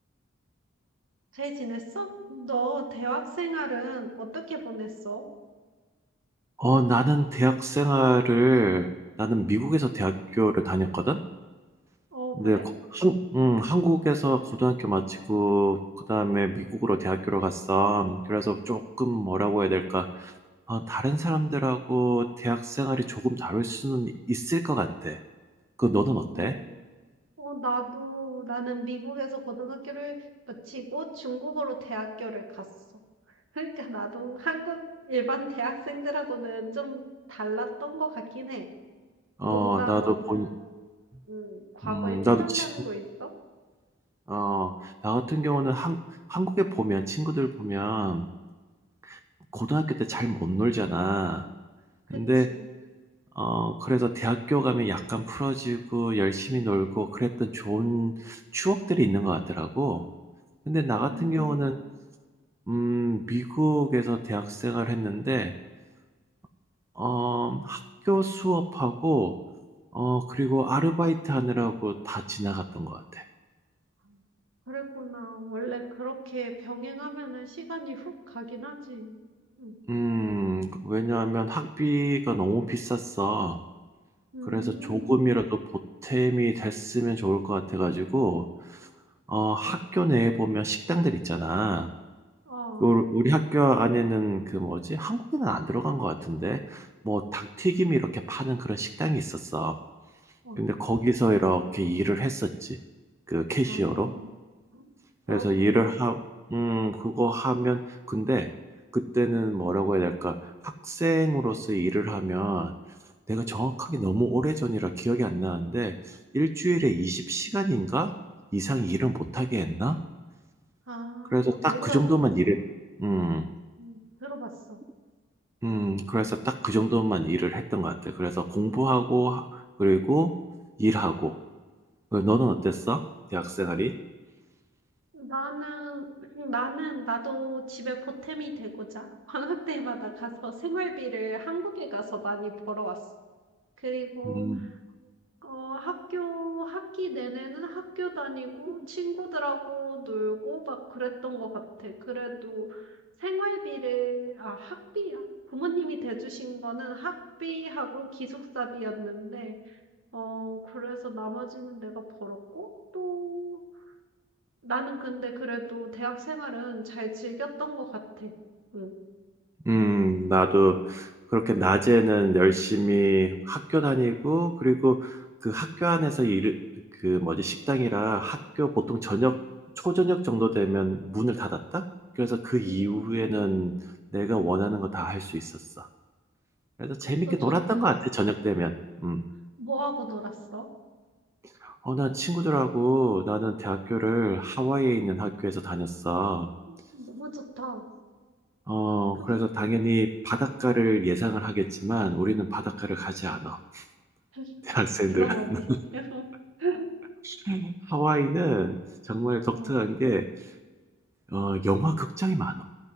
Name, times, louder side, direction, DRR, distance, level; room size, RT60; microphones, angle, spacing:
voice 1, 1.3-5.3 12.1-12.7 26.3-26.5 27.4-30.1 30.5-32.6 33.5-37.0 37.3-38.7 39.4-40.5 40.8-40.9 41.3-43.3 52.1-52.6 61.1-61.8 74.1-74.2 74.7-79.2 79.6-79.8 84.3-85.2 92.5-92.9 100.4-100.7 103.7-104.3 104.7-104.8 105.3-105.9 120.9-122.0 123.8-124.8 135.1-136.0 136.3-138.0 138.2-143.0 143.8-144.5 145.4-152.9 153.2-157.1 157.4-159.5 160.1-163.6 164.6-168.3 168.7-169.0 182.6-183.1 187.0-187.8 189.6-190.7 196.4-197.8 204.3-204.5 205.1-205.5 205.9-206.3 206.6-206.9 209.5-209.7, right 3 dB, 75° right, 4 dB, 1.5 m, -34 dB
voice 2, 6.6-8.9 9.2-11.2 12.4-12.6 12.9-15.8 16.1-20.3 20.7-25.2 25.8-26.6 39.4-40.5 41.8-42.7 44.3-46.0 46.3-48.3 49.0-49.2 49.5-51.5 52.1-52.5 53.4-60.1 60.7-61.8 62.7-65.5 67.0-69.3 69.9-73.3 79.9-83.6 84.5-88.9 89.3-91.9 92.8-99.8 100.6-102.8 103.3-104.1 105.3-106.2 106.5-108.5 108.9-112.7 113.3-118.1 118.5-120.0 121.3-122.6 123.0-123.5 125.6-130.3 130.8-131.4 132.1-133.0 133.3-134.0 144.2-144.6 169.7-176.6 176.9-179.5 179.8-181.9 182.2-183.7 184.1-185.9 186.8-188.7 189.0-189.2 191.6-196.5 198.7-203.8 204.7-205.6 207.2-208.8 209.0-210.5 211.3-212.6, right 1 dB, 15° right, 7 dB, 0.4 m, -26 dB
12.0 x 5.5 x 9.0 m, 1.3 s
head